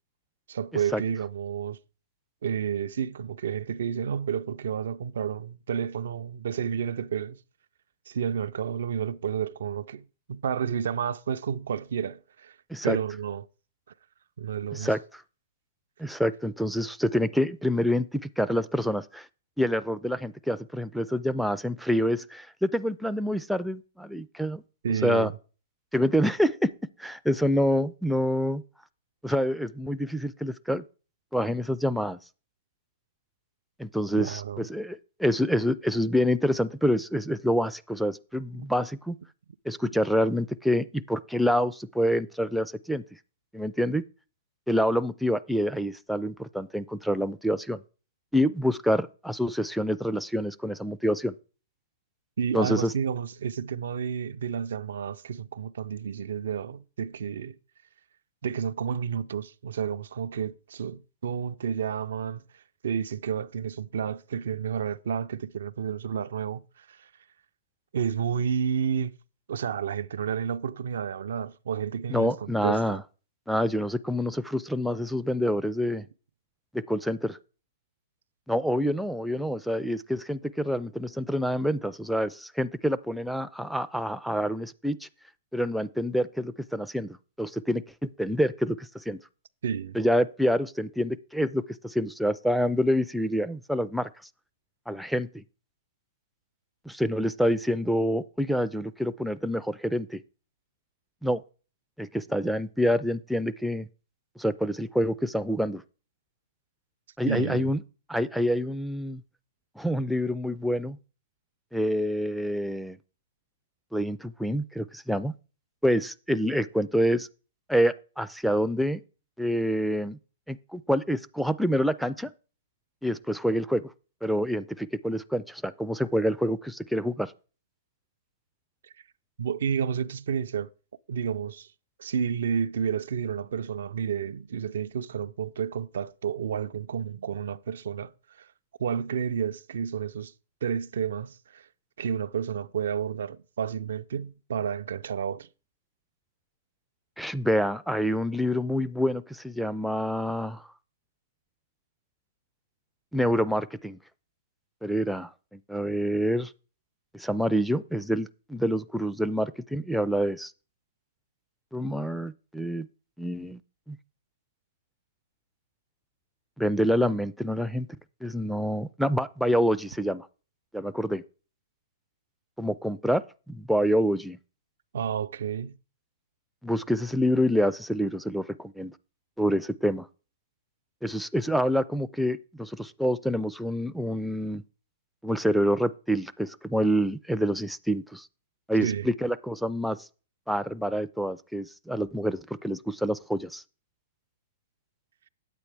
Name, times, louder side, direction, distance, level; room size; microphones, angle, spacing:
voice 1, 0.5-1.8 2.4-7.4 8.1-12.6 12.8-13.5 14.4-14.9 24.8-25.4 34.2-34.7 38.6-38.7 52.4-57.6 58.4-67.1 67.9-69.1 69.5-73.0 89.6-90.0 107.3-107.7 129.4-130.7 131.1-131.7 132.0-138.1 138.4-138.5 138.8-140.3 140.6-141.7 142.0-145.5 174.9-175.8 188.8-189.1, right 7 dB, 75° right, 0.4 m, -30 dB
voice 2, 16.0-19.3 19.6-24.6 25.0-25.3 25.9-26.7 27.0-28.6 29.2-30.8 31.3-32.2 33.8-39.2 39.7-43.0 43.5-44.0 44.7-47.8 48.3-51.3 52.5-52.9 72.1-73.0 73.5-76.0 76.7-77.4 78.5-85.1 85.5-89.2 89.9-94.1 94.9-95.4 96.9-100.2 101.2-101.4 102.0-103.9 104.4-105.8 107.2-107.8 108.1-109.2 109.8-111.0 111.7-113.0 113.9-115.3 115.8-117.3 117.7-119.0 119.4-120.2 120.5-122.3 123.0-123.9 124.2-127.3 147.2-150.7 153.1-154.0 154.8-155.3 155.7-156.5 157.1-160.5 161.7-162.9 163.2-163.6 163.9-164.0 166.6-167.9 168.2-170.3 170.7-171.2 172.6-174.4 176.6-178.9 179.4-180.1 181.0-184.6 185.2-188.3 188.7-190.1 190.5-193.6, equal, ahead, 0.3 m, -27 dB
8.7 x 8.3 x 3.3 m
hypercardioid pair, 130°, 0 cm